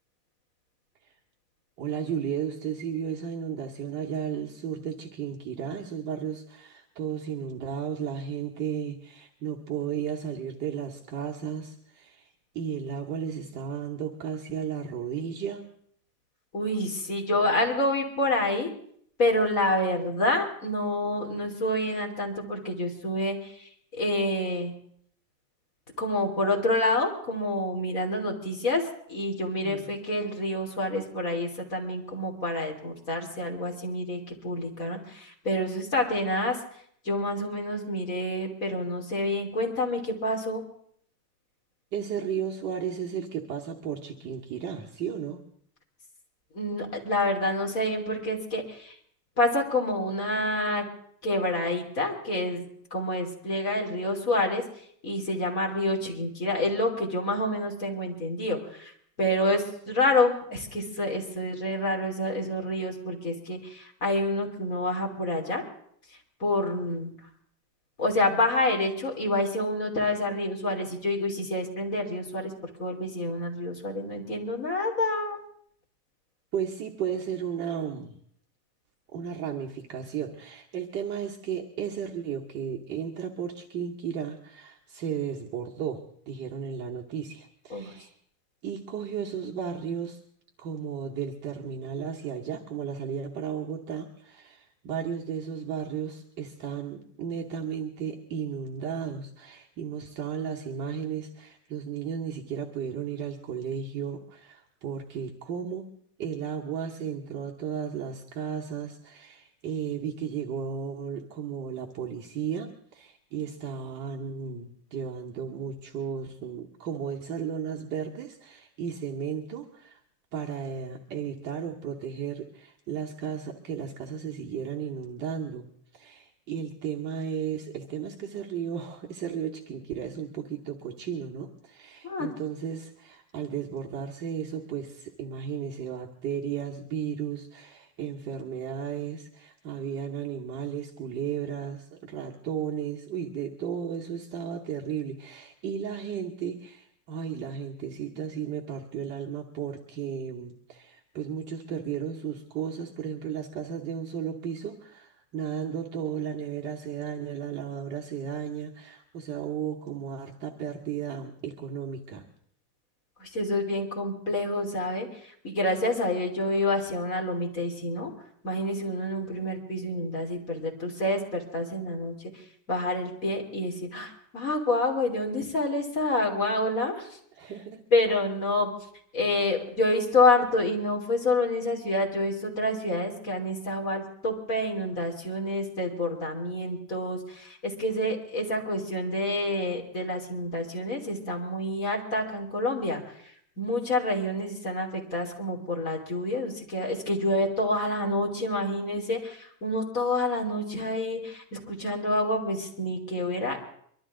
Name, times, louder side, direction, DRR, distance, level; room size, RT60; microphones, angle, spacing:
voice 1, 1.8-12.3 12.5-15.7 29.6-29.9 41.9-45.4 76.5-78.2 79.1-88.1 88.6-90.2 90.6-105.9 106.2-120.0 120.3-125.7 125.9-162.2 177.3-177.8, right 8 dB, 20° right, -1 dB, 0.7 m, -34 dB
voice 2, 16.5-18.7 19.2-24.7 26.0-36.6 37.0-40.6 46.5-48.9 49.4-50.8 51.2-52.6 52.9-54.6 55.0-58.9 59.2-65.6 66.4-67.1 68.0-72.5 72.8-75.4 87.7-87.9 132.0-132.3 163.2-165.1 165.4-168.1 168.4-172.1 172.7-177.2 177.9-178.7 179.1-193.0 193.6-203.6, left 1 dB, 35° left, 0 dB, 3.2 m, -28 dB
23.5 x 12.5 x 3.7 m, 0.63 s
supercardioid pair, 175°, 48 cm